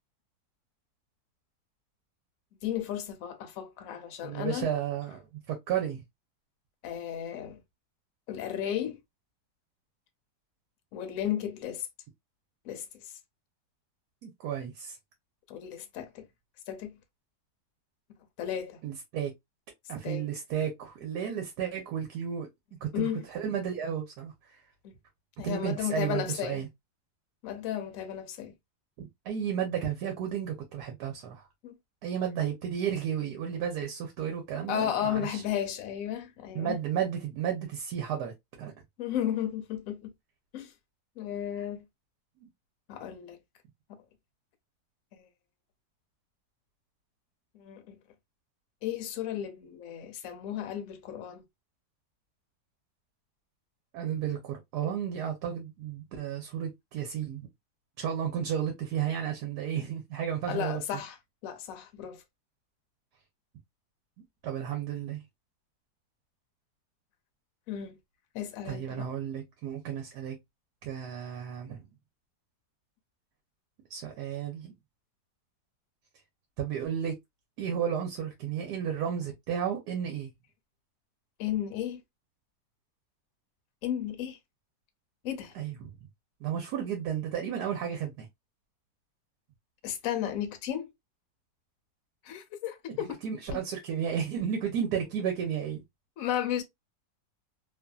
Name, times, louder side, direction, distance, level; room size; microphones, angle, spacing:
voice 1, 2.6-4.7 6.8-7.6 8.3-9.0 10.9-11.9 12.6-13.1 15.5-16.3 16.7-17.0 18.4-18.8 20.0-20.3 22.9-23.2 24.8-24.9 25.4-26.6 27.4-28.5 31.6-31.7 34.7-36.8 39.0-40.1 40.5-40.7 41.2-41.8 42.9-43.4 45.1-45.3 47.5-48.0 48.8-51.4 60.5-61.2 61.4-62.2 67.7-68.0 68.3-69.1 81.4-82.0 83.8-84.4 85.2-85.5 89.8-90.9 92.2-93.2 93.5-93.6 96.2-96.6, left 10 dB, 65° left, 1.0 m, -34 dB
voice 2, 4.2-6.0 14.2-15.0 18.8-19.3 19.9-22.5 22.8-24.6 25.4-26.7 29.0-31.5 32.0-35.4 36.5-38.7 42.4-42.5 53.9-57.5 58.0-60.8 64.4-65.2 68.7-70.4 70.8-71.8 73.9-74.7 76.6-77.2 77.6-80.3 85.5-85.9 86.4-88.3 93.2-95.8, right 8 dB, 80° right, 1.2 m, -33 dB
2.8 x 2.5 x 2.2 m
omnidirectional pair, 1.7 m